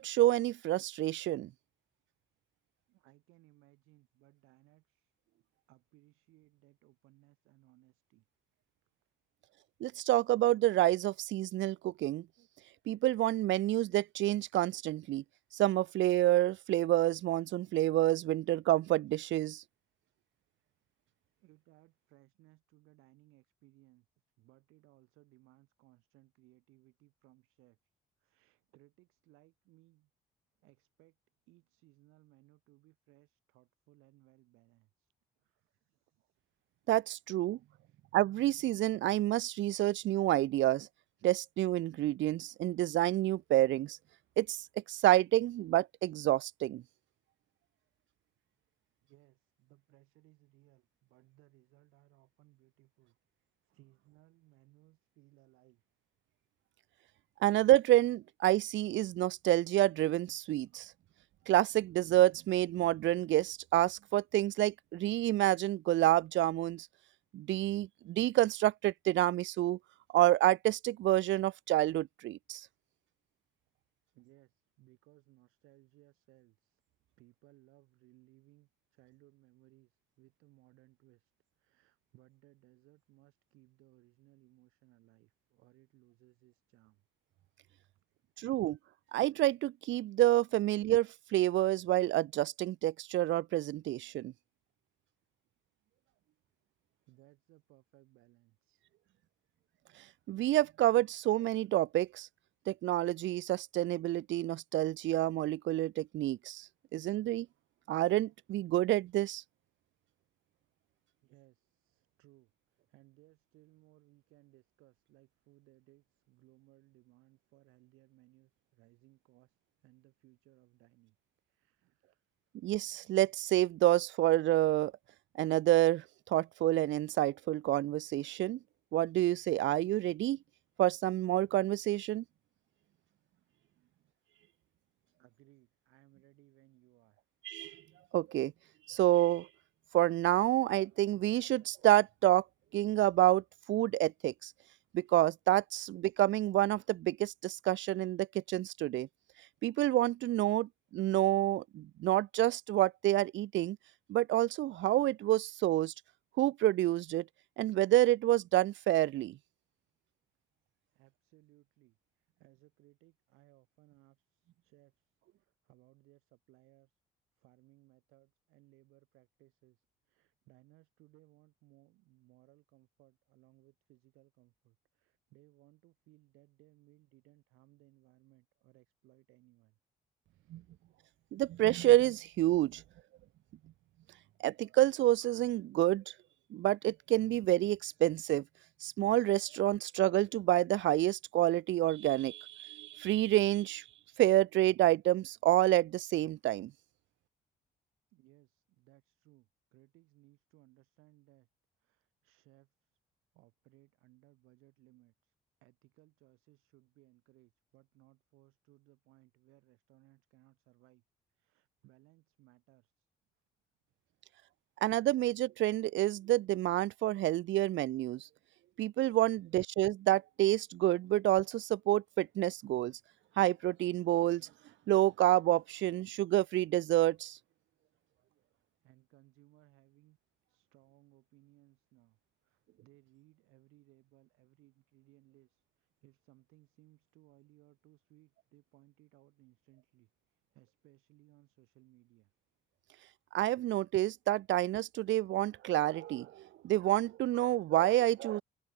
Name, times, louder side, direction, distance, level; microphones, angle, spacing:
voice 1, 0.0-1.5 9.8-12.2 12.9-15.2 15.5-19.6 36.9-37.6 38.1-40.9 41.2-44.0 44.4-46.8 57.4-60.9 61.5-66.9 67.3-69.8 70.1-72.7 88.4-88.8 89.1-94.3 100.3-102.3 102.7-107.5 107.9-109.4 122.6-124.9 125.4-128.6 128.9-130.4 130.8-132.2 137.5-137.8 138.1-138.5 138.9-139.5 139.9-142.4 142.7-143.4 143.7-144.5 144.9-149.1 149.6-153.8 154.1-155.9 156.4-157.2 157.6-159.4 180.5-180.6 181.3-182.8 184.4-186.0 186.5-188.4 188.8-193.8 194.2-196.7 214.8-218.3 218.8-223.0 223.4-224.4 224.9-227.4 243.3-248.4, right 15 dB, 65° right, 0.6 m, -28 dB
voice 2, 2.9-5.1 5.7-8.3 8.8-9.1 21.4-30.1 30.6-31.2 31.5-36.4 37.6-38.0 49.0-53.2 53.6-55.8 74.1-76.8 77.2-81.3 81.6-87.0 88.1-88.2 88.7-88.8 97.1-98.9 111.2-121.2 121.4-122.3 133.7-133.9 135.1-137.2 160.9-167.0 167.3-179.8 180.3-180.7 182.8-182.9 184.2-184.3 198.1-201.5 201.8-203.0 203.3-205.4 205.6-211.0 211.3-213.1 214.1-214.3 219.4-219.5 228.8-230.2 230.5-242.3, right 21 dB, 80° right, 5.7 m, -65 dB
hypercardioid pair, 50°, 21 cm